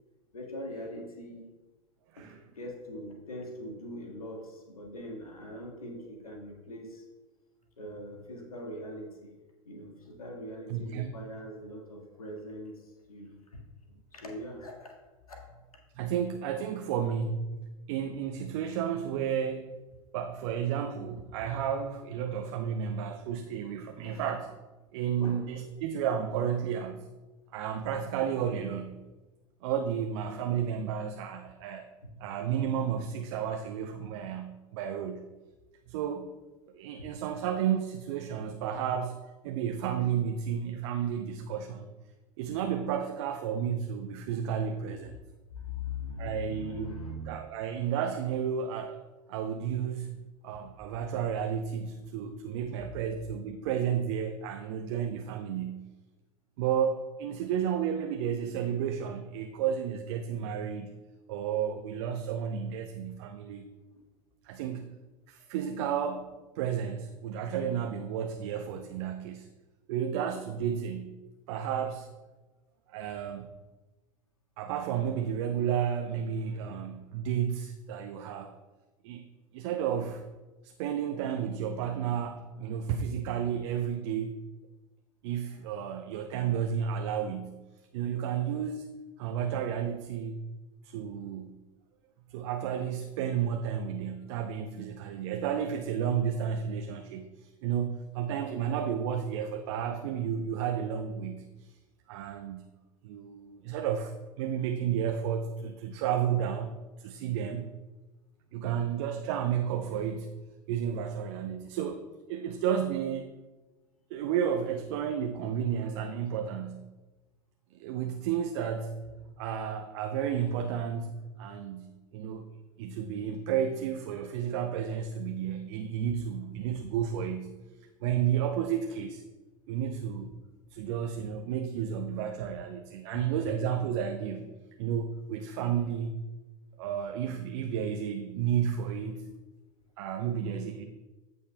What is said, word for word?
Virtual reality gets to tends to do a lot, but then I don't think it can replace uh, physical reality. You know, physical reality Okay. requires a lot of presence. You so yeah. I think I think for me, in in situations where, but for example, I have a lot of family members who stay away from me. In fact, in the state where I'm currently at, I am practically all alone. All the my family members are, are, are minimum of six hours away from where I am by road. So in, in some certain situations, perhaps maybe a family meeting, a family discussion, it will not be practical for me to be physically present. I, I in that scenario, I, I would use um, a virtual reality to, to, to make my pres to be present there and, you know, join the family. But in a situation where maybe there's a celebration, a cousin is getting married, or we lost someone in death in the family, I think physical presence would actually now be worth the effort in that case. With regards to dating, perhaps um, apart from maybe the regular maybe um, dates that you have, i- instead of spending time with your partner, you know, physically every day, if uh, your time doesn't allow it, you know, you can use uh, virtual reality to to actually spend more time with them without being physically there, especially if it's a long distance relationship. You know, sometimes it might not be worth the effort. Perhaps maybe you, you had a long week and you, instead of maybe making the effort to, to travel down to see them, you can just try and make up for it using virtual reality. So it, it's just the a way of exploring the convenience and importance with things that are, are very important, and you know it will be imperative for your physical presence to be there. You, you need to you need to go for it. When in the opposite case, you need to to just, you know, make use of the virtual reality. And in those examples I gave, you know, with family, uh if if there is a need for it, uh maybe there's a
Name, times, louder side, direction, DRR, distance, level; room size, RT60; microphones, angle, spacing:
voice 1, 0.3-1.4 2.2-2.3 2.6-7.0 7.8-9.3 9.6-12.8 13.1-13.4 14.1-14.9 15.3-15.4 17.1-17.2 24.0-24.2 25.2-25.4 45.5-47.4, left 1 dB, 80° left, 0 dB, 1.6 m, -41 dB
voice 2, 10.7-11.1 16.0-19.7 20.1-24.5 24.9-27.1 27.5-29.0 29.6-31.9 32.2-35.2 35.9-36.3 36.7-41.9 42.4-45.2 46.2-47.0 47.3-49.0 49.3-50.2 50.4-55.9 56.6-60.9 61.3-63.7 64.4-64.9 65.3-66.3 66.6-69.5 69.9-71.2 71.5-72.1 72.9-73.5 74.6-78.5 79.0-79.3 79.5-80.3 80.6-84.4 85.2-87.6 87.9-88.9 89.2-90.5 90.8-91.6 92.3-101.8 102.1-102.7 103.0-106.7 107.0-107.7 108.5-110.3 110.7-112.0 112.3-113.3 114.1-116.9 117.8-122.5 122.8-127.6 128.0-129.2 129.7-130.4 130.7-134.5 134.8-136.2 136.8-139.2 140.0-140.8, right 8 dB, 50° right, 6 dB, 0.6 m, -32 dB
14.5 x 5.3 x 2.2 m, 1.2 s
figure-of-eight pair, 90°, 18 cm